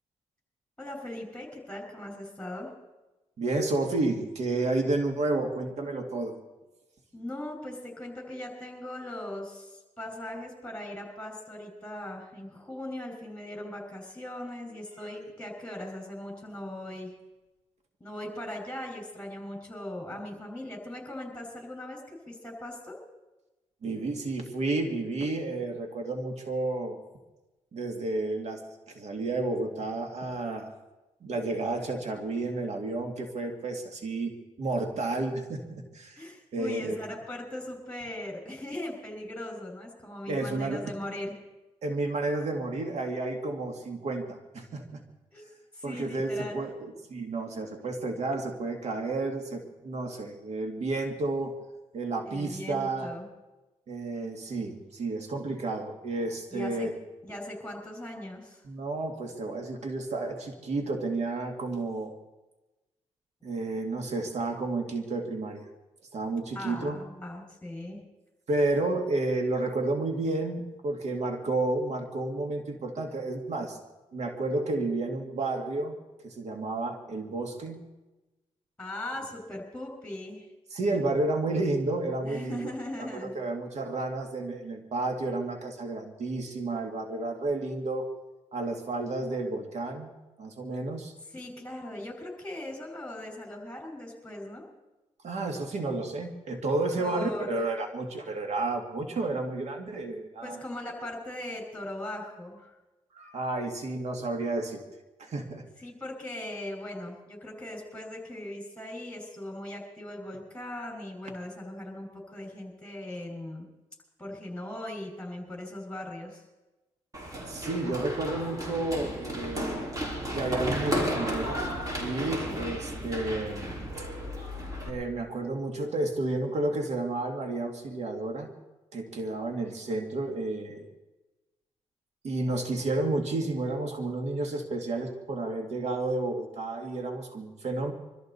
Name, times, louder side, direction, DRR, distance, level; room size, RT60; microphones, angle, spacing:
voice 1, 0.8-2.7 7.1-17.1 18.0-23.0 36.2-41.3 45.3-45.4 45.7-46.6 52.3-53.3 56.5-56.9 57.2-58.6 66.5-68.0 78.8-80.5 82.2-83.4 91.3-94.7 97.0-97.6 100.4-102.8 105.8-113.7 114.2-116.4 122.5-122.8, left 1 dB, 10° left, 2 dB, 5.6 m, -39 dB
voice 2, 3.4-6.3 23.8-27.0 27.7-28.6 28.9-30.7 31.2-36.3 36.5-37.0 40.3-40.8 41.8-45.0 45.8-51.5 51.9-53.1 53.9-56.9 58.6-62.2 63.4-65.7 66.1-67.0 68.5-73.8 74.1-76.0 76.2-77.8 80.7-82.7 83.0-88.1 88.5-90.1 90.4-91.1 95.2-100.6 103.1-104.8 105.2-105.6 117.5-119.8 120.3-121.7 122.0-123.7 124.8-128.5 128.9-130.9 132.2-137.9, right 2 dB, 65° right, 4 dB, 2.1 m, -31 dB
Run, 117.1-124.9, equal, 30° right, 4.6 m, -33 dB
24.5 x 13.5 x 4.1 m, 1.1 s
cardioid pair, 80°, 12 cm